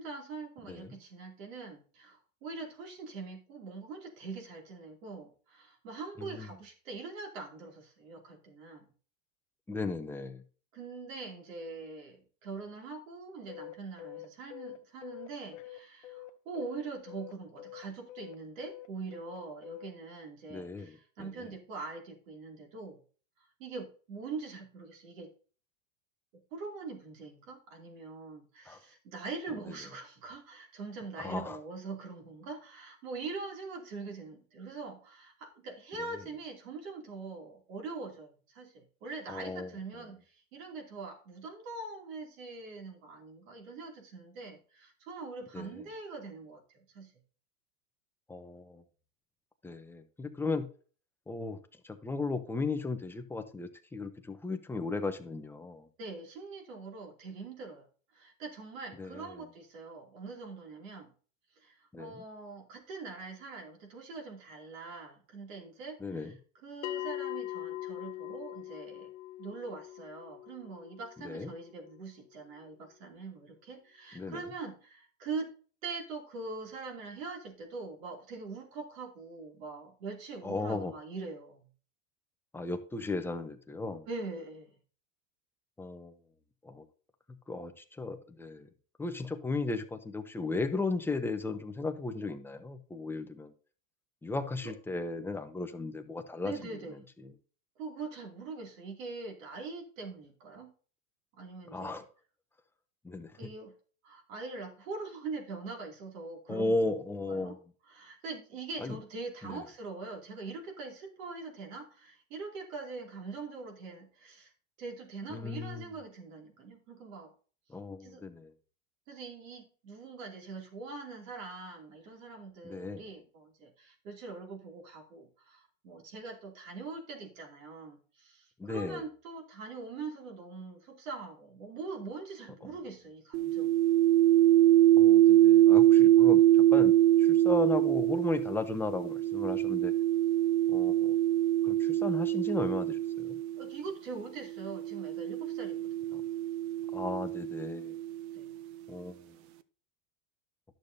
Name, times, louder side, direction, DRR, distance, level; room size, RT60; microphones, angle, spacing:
voice 1, 0.0-8.9 10.7-23.0 23.6-25.3 26.5-47.1 56.0-57.9 58.1-61.1 61.6-66.3 66.6-69.1 69.4-75.5 75.8-81.7 84.1-84.8 94.6-94.7 96.4-97.0 97.8-100.7 101.4-102.0 103.4-103.7 104.0-107.0 107.3-107.5 107.9-114.5 114.8-117.3 118.0-118.3 119.1-133.8 143.5-146.3 148.3-148.5, right 4 dB, 75° right, 1 dB, 2.8 m, -43 dB
voice 2, 9.7-10.4 20.5-21.5 28.7-28.8 29.6-29.7 31.2-31.6 39.3-39.7 45.5-45.7 48.3-48.8 49.6-50.7 51.3-51.6 51.8-55.9 59.0-59.4 61.9-62.2 66.0-66.4 71.2-71.5 74.1-74.4 80.4-81.0 82.5-84.1 85.8-86.1 86.6-86.9 87.5-88.7 89.0-93.5 94.2-96.5 97.2-97.3 101.7-102.0 103.0-103.3 106.5-107.6 108.8-109.0 109.4-109.6 115.3-115.9 117.7-118.5 122.6-123.0 128.6-129.0 135.0-139.9 140.7-141.2 141.6-143.4 146.1-146.2 146.9-148.0 148.9-149.2, left 3 dB, 5° left, 7 dB, 0.6 m, -35 dB
sound 1, 13.5-16.8 17.1-19.9, left 14 dB, 70° left, 0.9 m, -46 dB
Bell, 66.8-71.9, left 14 dB, 40° left, 0.7 m, -41 dB
sound 2, 133.3-143.7 144.6-148.3, right 13 dB, 45° right, 0.6 m, -24 dB
11.5 x 6.7 x 2.7 m, 0.40 s
supercardioid pair, 125°, 41 cm